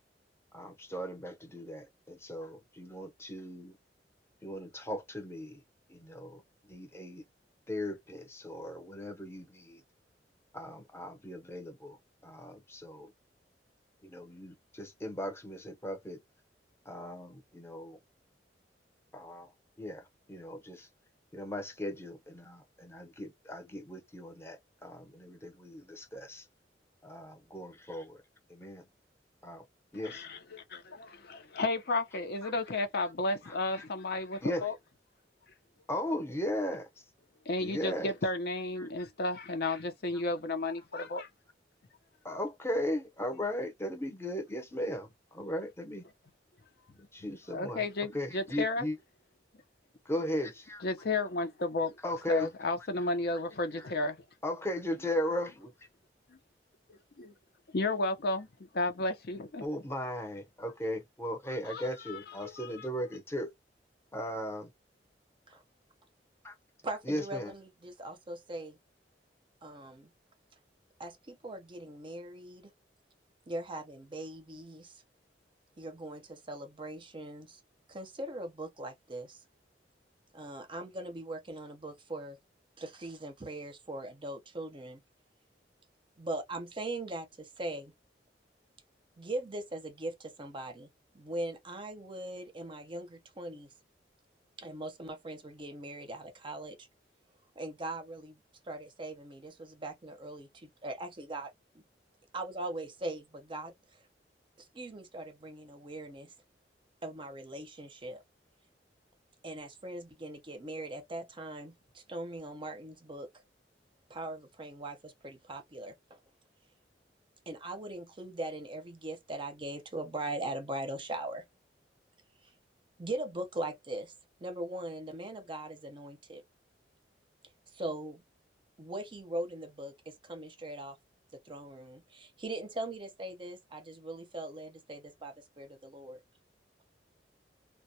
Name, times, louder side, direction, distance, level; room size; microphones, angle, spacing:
voice 1, 0.5-3.8 4.4-5.6 5.9-6.4 6.7-7.2 7.7-9.8 10.5-12.0 12.2-13.1 14.0-16.2 16.9-18.0 19.1-19.5 19.8-20.9 21.3-26.5 27.0-28.2 28.5-28.8 29.4-29.6 29.9-30.2 32.4-32.5 33.5-34.7 35.9-36.9 37.6-38.1 38.8-38.9 42.2-46.0 47.0-47.8 48.1-49.0 50.0-50.8 52.0-52.5 53.7-53.9 54.4-55.7 59.6-63.5 64.1-64.7 66.4-66.5 67.0-67.5, equal, 15° left, 0.7 m, -37 dB
voice 2, 29.9-34.7 37.5-41.3 47.5-48.9 50.8-51.9 52.3-54.2 57.7-58.5 58.7-59.6 61.7-62.9, left 2 dB, 60° left, 0.6 m, -33 dB
voice 3, 66.8-68.8 69.6-70.1 71.0-72.7 73.5-75.0 75.8-77.6 77.9-79.4 80.3-82.4 82.8-85.0 86.2-87.9 89.2-90.9 91.1-93.7 94.6-96.9 97.6-98.4 98.6-101.8 102.3-104.0 104.6-106.3 107.0-108.2 109.4-113.4 114.1-116.2 117.5-121.5 122.4-122.5 123.0-124.1 124.4-126.4 127.7-128.2 128.8-131.0 131.3-136.2, right 1 dB, 30° right, 0.6 m, -40 dB
2.2 x 2.1 x 2.6 m
head